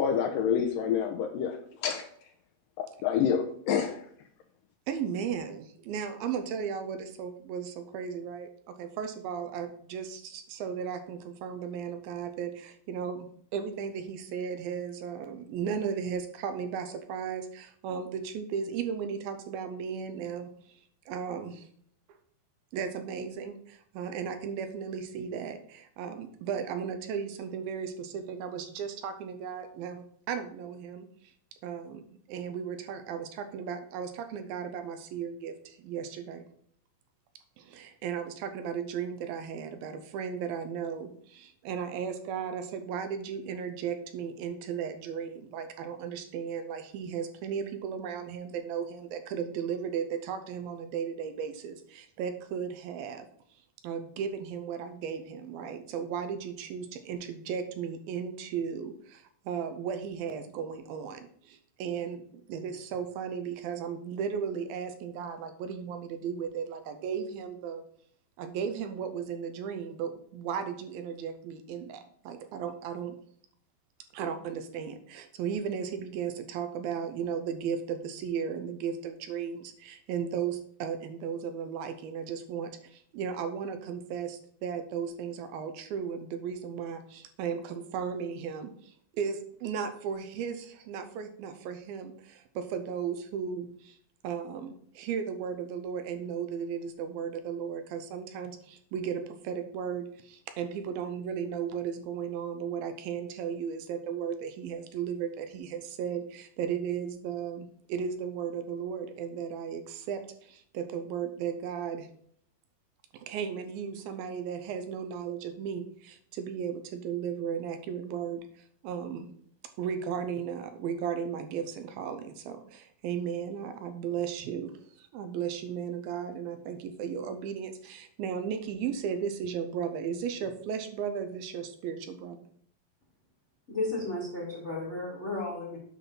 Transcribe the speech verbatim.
As I can release right now, but yeah, I yield. Amen. Now I'm gonna tell y'all what is so what's so crazy, right? Okay, first of all, I just so that I can confirm the man of God that you know everything that he said has um, none of it has caught me by surprise. Um, the truth is, even when he talks about men now, um, that's amazing, uh, and I can definitely see that. Um, but I'm gonna tell you something very specific. I was just talking to God. Now I don't know him. Um, and we were talking, I was talking about, I was talking to God about my seer gift yesterday. And I was talking about a dream that I had about a friend that I know. And I asked God, I said, why did you interject me into that dream? Like, I don't understand. Like, he has plenty of people around him that know him, that could have delivered it, that talk to him on a day-to-day basis, that could have uh, given him what I gave him, right? So why did you choose to interject me into uh, what he has going on? And it is so funny because I'm literally asking God, like, what do you want me to do with it? Like, I gave him the, I gave him what was in the dream, but why did you interject me in that? Like, I don't, I don't, I don't understand. So even as he begins to talk about, you know, the gift of the seer and the gift of dreams and those, uh, and those of the liking, I just want, you know, I want to confess that those things are all true. And the reason why I am confirming him is not for his, not for, not for him, but for those who um, hear the word of the Lord and know that it is the word of the Lord. Because sometimes we get a prophetic word and people don't really know what is going on. But what I can tell you is that the word that he has delivered, that he has said, that it is the, it is the word of the Lord, and that I accept that the word that God came and used somebody that has no knowledge of me to be able to deliver an accurate word um, regarding uh, regarding my gifts and calling. So, amen. I, I bless you. I bless you, man of God, and I thank you for your obedience. Now, Nikki, you said this is your brother. Is this your flesh brother or is this your spiritual brother? This is my spiritual brother. We're, we're all in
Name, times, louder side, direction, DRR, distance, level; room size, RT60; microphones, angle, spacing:
voice 1, 0.0-1.6 1.8-2.0 2.8-4.0, left 7 dB, 80° left, 5 dB, 2.1 m, -27 dB
voice 2, 4.9-20.5 21.1-21.7 22.7-31.1 31.6-32.0 32.3-36.4 37.6-53.3 53.8-62.2 62.5-67.8 68.4-72.0 72.3-73.2 74.1-88.7 89.2-94.0 94.2-112.1 113.1-118.4 118.8-119.3 119.8-124.7 125.0-132.5, right 7 dB, 80° right, 8 dB, 2.5 m, -35 dB
voice 3, 133.7-135.8, left 2 dB, 35° left, -2 dB, 1.2 m, -33 dB
9.1 x 6.0 x 3.9 m, 0.63 s
omnidirectional pair, 4.4 m